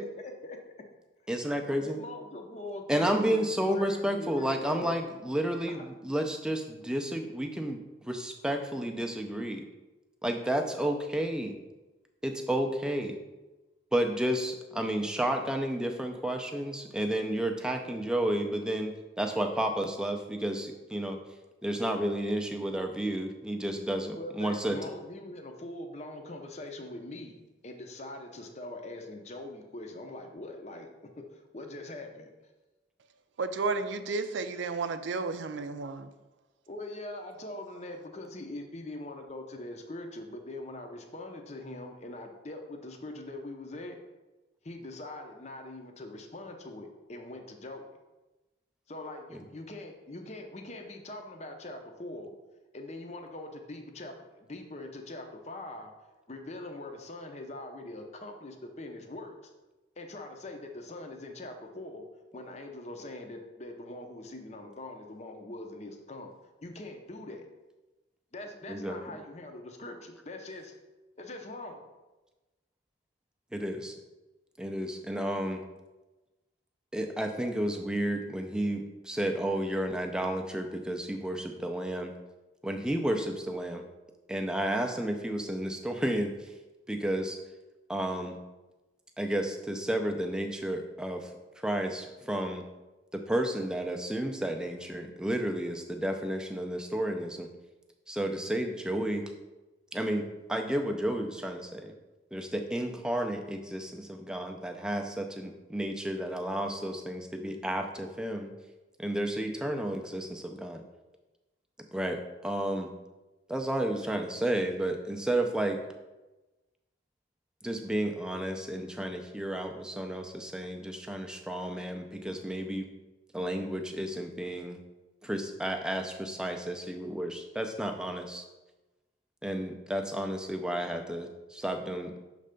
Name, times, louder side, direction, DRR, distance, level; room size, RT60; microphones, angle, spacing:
voice 1, 0.0-0.6 1.8-5.0 5.7-5.9 24.1-30.9 31.2-32.3 36.7-44.0 44.6-47.8 48.9-52.3 52.7-55.9 56.3-59.4 60.0-62.0 62.3-66.3 66.6-67.5 68.3-70.7 71.2-71.8, left 2 dB, 35° left, 4 dB, 0.6 m, -42 dB
voice 2, 1.3-2.0 2.9-9.6 10.2-11.6 12.2-13.2 13.9-21.2 21.6-24.8 49.3-49.4 68.7-69.0 73.5-73.9 74.6-75.6 76.9-82.1 82.6-83.9 84.3-86.5 86.9-87.4 87.9-88.4 89.2-91.3 91.6-92.7 93.1-97.5 98.1-99.2 99.9-101.9 102.3-108.5 109.0-110.8 111.9-112.9 113.5-115.8 117.6-122.9 123.3-124.8 125.2-128.5 129.4-132.1, right 1 dB, 5° right, 4 dB, 0.4 m, -32 dB
voice 3, 33.4-36.1, right 4 dB, 70° right, 10 dB, 0.4 m, -32 dB
6.4 x 3.3 x 5.1 m, 1.1 s
head